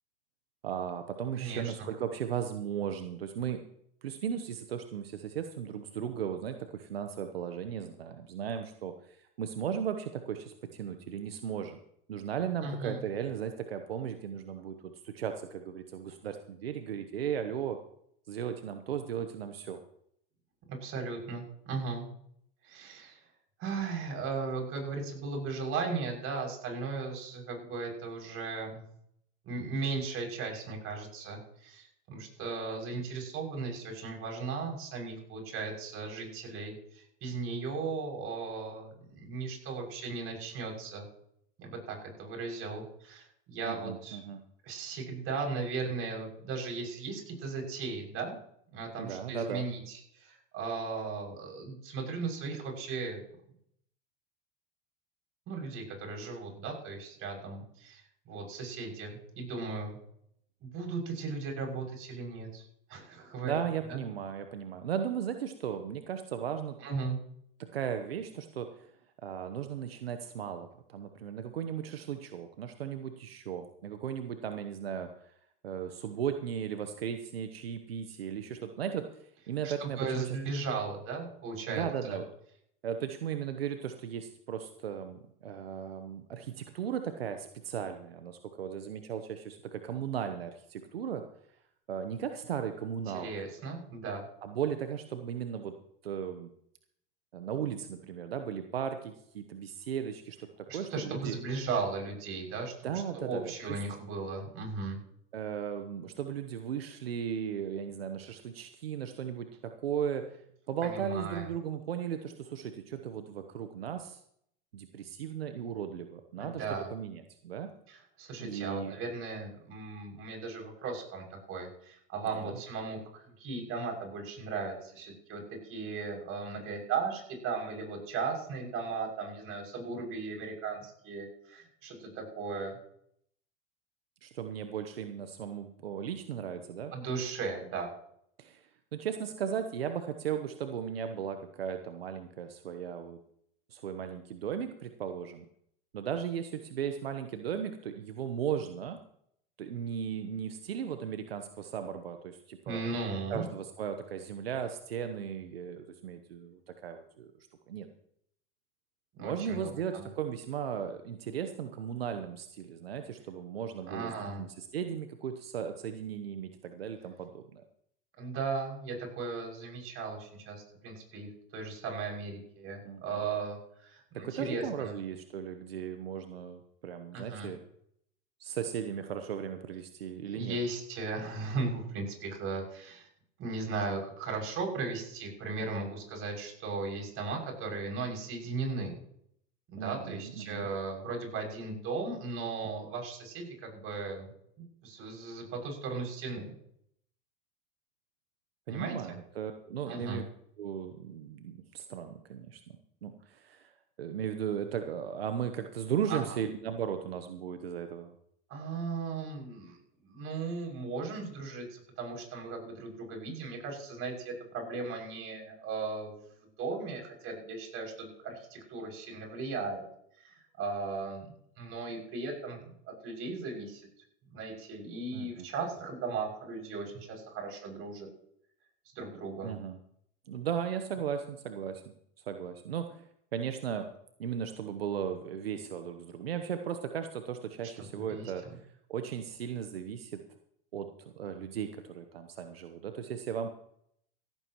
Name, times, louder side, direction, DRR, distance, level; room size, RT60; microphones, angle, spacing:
voice 1, 0.6-3.6 4.0-11.8 12.1-17.8 18.3-19.8 43.6-44.4 49.0-49.7 63.4-66.8 67.6-68.9 69.2-75.3 75.6-80.4 81.7-82.2 82.8-91.3 91.9-93.3 94.4-95.8 96.0-96.5 97.3-101.4 102.8-103.8 105.3-114.2 114.7-116.6 116.9-117.7 118.4-118.9 122.4-122.6 134.2-136.9 138.4-143.2 143.7-145.4 145.9-149.0 149.6-152.8 153.3-157.3 157.7-157.9 159.2-164.1 164.4-167.6 172.8-173.2 174.1-177.6 178.4-180.6 189.8-190.7 198.7-200.2 200.6-208.2 225.1-225.5 229.4-229.8 230.3-231.9 232.3-233.9 234.2-238.5 238.9-240.2 240.7-243.5, right 8 dB, 90° right, 8 dB, 1.0 m, -36 dB
voice 2, 1.4-1.9 12.6-13.0 20.7-22.1 22.6-23.2 23.6-28.8 29.4-41.0 41.6-44.2 44.6-48.3 48.7-53.2 55.5-58.0 58.3-60.0 60.6-62.6 62.9-63.6 63.9-64.0 66.8-67.2 79.6-82.2 93.1-94.3 100.7-105.0 110.8-111.5 116.4-116.9 117.9-132.8 136.9-137.9 152.7-153.4 159.1-160.1 163.9-164.4 168.2-174.9 177.1-177.5 180.3-183.1 183.4-188.9 189.7-194.3 194.8-196.5 198.7-199.2 199.8-200.2 206.1-206.4 208.5-209.8 210.0-216.1 216.6-219.8 220.2-223.8 224.3-228.1 228.9-229.6 237.9-238.3, right 4 dB, 50° right, 1 dB, 6.8 m, -37 dB
16.5 x 15.0 x 3.1 m, 0.69 s
hypercardioid pair, 95°, 29 cm